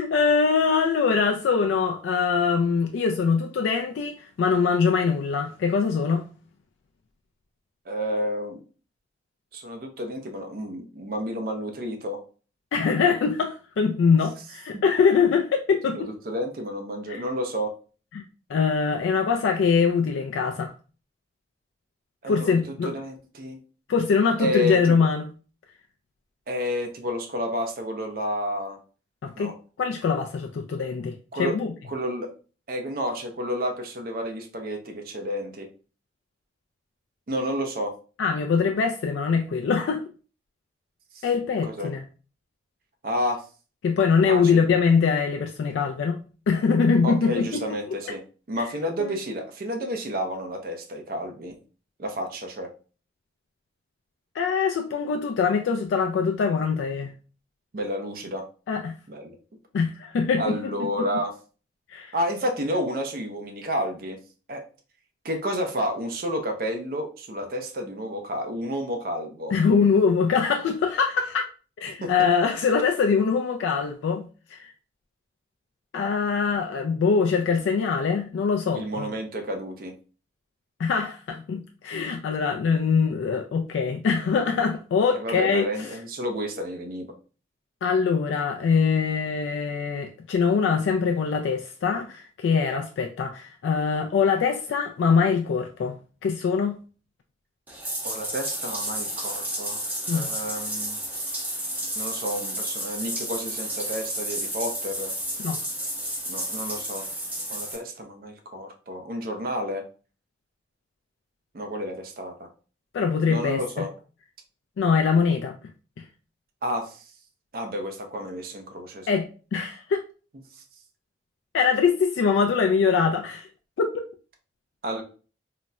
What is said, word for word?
Ehm, allora sono, ehm, io sono tutto denti, ma non mangio mai nulla. Che cosa sono? Eh, sono tutto denti, ma un, un bambino malnutrito. No. Sono tutto denti, ma non mangio, non lo so. Eh, è una cosa che è utile in casa. È nu- Forse, tutto no- denti. forse non a tutto il È, genere ti- umano. è tipo lo scolapasta, quello là. Ma che, No, quale scolavasta c'ha tutto denti? C'è i quello, buchi. quello l- eh, no, c'è quello là per sollevare gli spaghetti che c'è denti. No, non lo so. Ah, mio potrebbe essere, ma non è quello. È il Cos'è? pettine. Ah, Che poi non è ah, utile sì. ovviamente alle persone calve, no? Ok, giustamente sì. Ma fino a dove si, la- fino a dove si lavano la testa i calvi? La faccia, cioè. Eh, suppongo tutta, la mettono sotto l'acqua tutta quanta e... Bella lucida. Eh. Bello. Allora. Ah, infatti ne ho una sugli uomini calvi. Eh, Che cosa fa un solo capello sulla testa di un uomo, cal- un uomo calvo? Un uomo calvo. Eh, sulla testa di un uomo calvo. Ah, boh, cerca il segnale? Non lo Il so. monumento ai caduti. Allora, mm, ok. E Ok. vabbè, era in- solo questa mi veniva. Allora, eh, ce n'ho una sempre con la testa, che era, aspetta, eh, ho la testa ma mai il corpo. Che sono? Ho la testa ma mai il corpo. Mm. Ehm, non lo so, un personaggio, Nick quasi senza testa di Harry Potter. No. No, non lo so. Ho la testa ma mai il corpo. Un giornale? No, quella è la testata. Però No, potrebbe non lo essere. so. No, è la moneta. Ah, ah beh, questa qua mi ha messo in croce, sì. È- Era tristissima, ma tu l'hai migliorata.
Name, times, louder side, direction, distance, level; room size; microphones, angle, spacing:
voice 1, 0.0-6.2 12.7-16.0 17.1-17.2 18.1-18.2 18.5-20.7 22.3-22.9 23.9-25.3 29.2-29.5 29.8-31.7 38.2-40.0 41.2-42.0 43.8-47.6 48.6-48.7 49.0-49.1 54.3-57.1 58.7-59.0 59.7-60.6 61.9-62.1 69.5-71.5 71.8-74.7 75.9-79.1 80.8-85.6 87.8-96.8 100.1-100.3 105.4-105.6 112.9-113.9 114.8-115.6 116.0-116.1 119.1-120.0 121.5-123.5 123.8-123.9, left 5 dB, 90° left, 0.3 m, -23 dB
voice 2, 7.9-8.6 9.5-12.2 14.7-14.8 15.9-17.7 22.2-22.5 22.8-23.6 24.4-25.1 26.5-28.8 29.3-29.5 31.3-31.6 31.9-32.3 32.7-35.7 37.3-37.9 41.1-41.3 41.6-41.9 43.0-43.4 44.3-44.6 47.0-48.2 48.5-51.5 52.0-52.7 57.7-58.4 59.1-59.4 60.4-61.3 62.1-64.2 64.5-64.6 65.2-69.5 72.0-72.1 78.7-79.9 85.1-87.1 98.0-99.8 100.1-101.0 102.0-105.1 106.3-107.0 107.5-109.8 111.5-112.5 113.3-113.9 116.6-117.0 117.5-119.2 120.6-120.7 124.8-125.0, equal, 50° right, 0.5 m, -30 dB
Bathtub (filling or washing), 97.7-107.7, right 1 dB, 10° right, 0.6 m, -31 dB
3.9 x 2.0 x 2.3 m
head